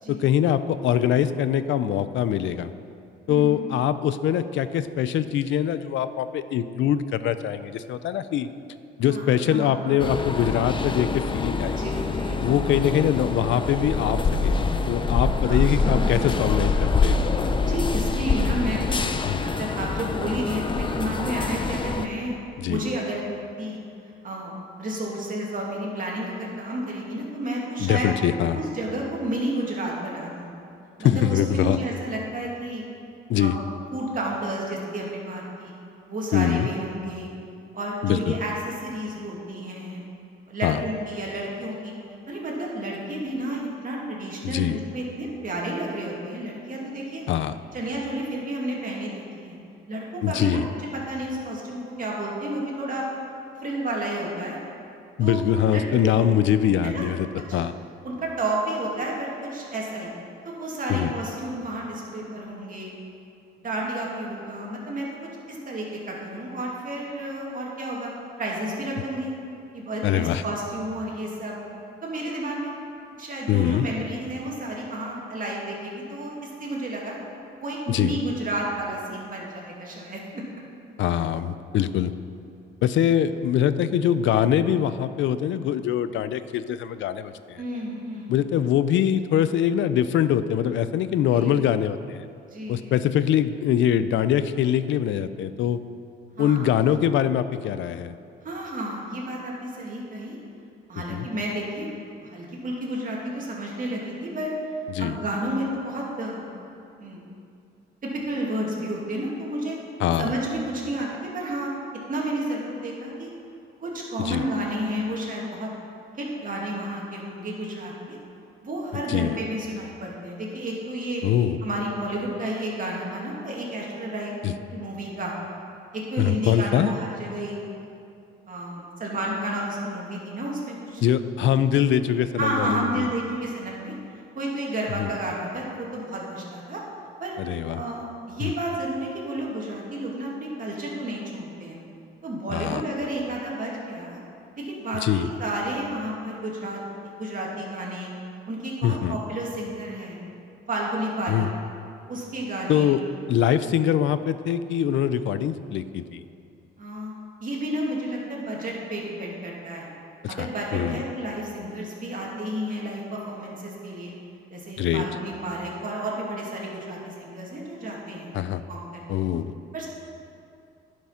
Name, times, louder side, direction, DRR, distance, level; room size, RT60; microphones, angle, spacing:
voice 1, 0.1-2.7 3.3-8.5 9.0-11.8 12.4-14.6 14.9-17.2 19.2-19.4 22.6-22.9 27.8-28.6 31.0-31.8 33.3-33.6 36.3-36.7 38.0-38.4 40.6-40.8 44.4-44.8 47.3-47.5 50.2-50.7 55.2-57.3 57.5-57.7 60.9-61.1 70.0-70.4 73.5-73.9 77.9-78.2 81.0-82.1 82.8-87.6 88.3-92.3 92.7-95.8 96.4-98.1 101.1-101.3 104.9-105.2 110.0-110.3 114.2-114.5 119.1-119.4 121.2-121.6 124.4-124.5 126.2-126.9 131.0-133.0 135.0-135.1 137.4-137.8 138.4-138.5 142.5-142.8 145.0-145.3 148.8-149.2 151.3-151.5 152.7-153.0 153.3-156.2 160.2-161.0 164.8-165.1 168.3-168.6 169.1-169.5, left 10 dB, 70° left, 13 dB, 0.5 m, -23 dB
voice 2, 3.3-3.6 9.1-10.0 11.8-12.7 15.4-15.7 17.7-19.0 19.3-22.4 22.7-23.2 23.6-23.8 24.2-24.5 24.8-28.1 28.5-30.5 31.0-32.8 33.4-33.6 33.9-35.8 36.1-37.3 37.7-40.0 40.5-41.9 42.3-47.2 47.7-49.6 49.9-53.1 53.6-54.6 55.2-55.4 55.7-56.3 56.8-57.0 57.3-57.4 58.0-60.1 60.4-62.9 63.6-65.1 65.5-69.3 69.7-71.6 72.0-72.7 73.2-76.3 76.6-77.2 77.6-80.4 87.6-88.3 91.3-91.7 92.5-93.0 96.4-96.7 98.4-100.4 100.9-101.9 102.2-106.5 107.0-107.2 108.1-109.8 110.2-111.7 112.1-113.3 113.8-115.7 116.2-118.2 118.6-121.2 121.6-125.3 125.9-127.6 128.5-131.0 131.4-131.5 132.4-133.9 134.3-136.8 137.2-137.3 137.7-141.8 142.2-144.2 144.6-148.1 148.5-150.2 150.7-151.5 152.1-153.0 156.8-157.1 157.4-159.9 160.3-164.1 164.5-168.3 168.7-169.2 169.7-169.9, right 1 dB, 45° right, -3 dB, 2.3 m, -31 dB
sound 1, 10.0-22.1, left 4 dB, 25° left, 0.5 m, -25 dB
10.0 x 6.0 x 5.7 m, 2.5 s
cardioid pair, 90°, 20 cm